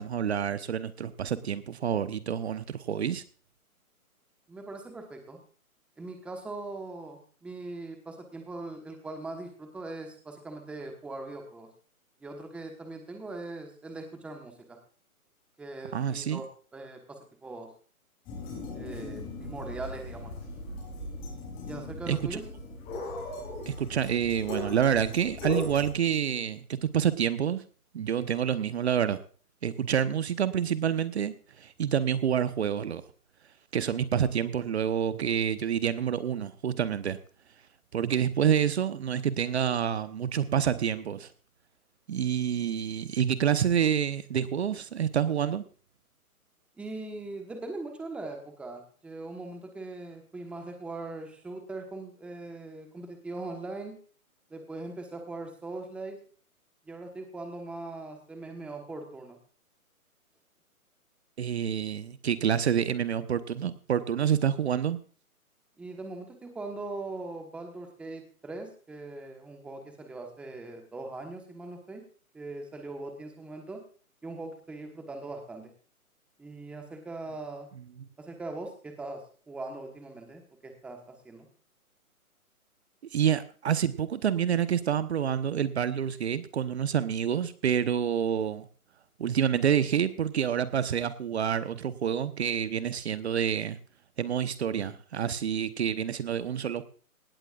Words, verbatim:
Vamos a hablar sobre nuestros pasatiempos favoritos o nuestros hobbies. Me parece perfecto. En mi caso, mi pasatiempo, el, el cual más disfruto es básicamente jugar videojuegos. Y otro que también tengo es el de escuchar música, que es Ah, mis sí. dos eh, pasatiempos eh, primordiales, digamos así. Y acerca de los Escucha, tuyos, escucha, eh, bueno, la verdad que al igual que, que tus pasatiempos, yo tengo los mismos, la verdad. Escuchar música principalmente y también jugar juegos luego, que son mis pasatiempos luego que yo diría número uno, justamente. Porque después de eso no es que tenga muchos pasatiempos. ¿Y, y qué clase de, de juegos estás jugando? y depende mucho de la época. Llegó un momento que fui más de jugar shooters com- eh, competitivos online, después empecé a jugar Souls-like y ahora estoy jugando más M M O por turno. Eh, ¿qué clase de M M O por turno, por turnos estás jugando? Y de momento estoy jugando Baldur's Gate tres, que es un juego que salió hace dos años, si mal no estoy, que salió G O T Y en su momento, y un juego que estoy disfrutando bastante. Y acerca, acerca de vos, ¿qué estás jugando últimamente o qué estás haciendo? Y a- hace poco también era que estaban probando el Baldur's Gate con unos amigos, pero últimamente dejé porque ahora pasé a jugar otro juego que viene siendo de, de modo historia, así que viene siendo de un solo.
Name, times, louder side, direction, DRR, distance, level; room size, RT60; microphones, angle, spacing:
voice 1, 0.0-3.2 15.9-16.4 22.1-22.4 23.7-27.6 27.9-29.2 29.6-33.0 33.7-37.2 37.9-41.3 42.1-45.6 61.4-65.0 83.1-88.7 89.2-93.8 94.2-96.8, right 8 dB, 45° right, 13 dB, 1.0 m, -28 dB
voice 2, 4.5-5.4 6.0-11.7 12.2-14.8 15.6-16.5 16.7-17.7 18.7-20.5 21.7-22.5 46.8-54.0 54.5-56.2 56.8-59.4 65.8-72.0 72.3-73.8 74.2-75.7 76.4-77.7 78.2-81.5, right 2 dB, 5° right, 5 dB, 1.2 m, -40 dB
Istanbul ambience princes island, 18.3-25.9, left 2 dB, 20° left, 6.8 m, -38 dB
18.0 x 14.5 x 2.5 m, 0.40 s
hypercardioid pair, 150°, 44 cm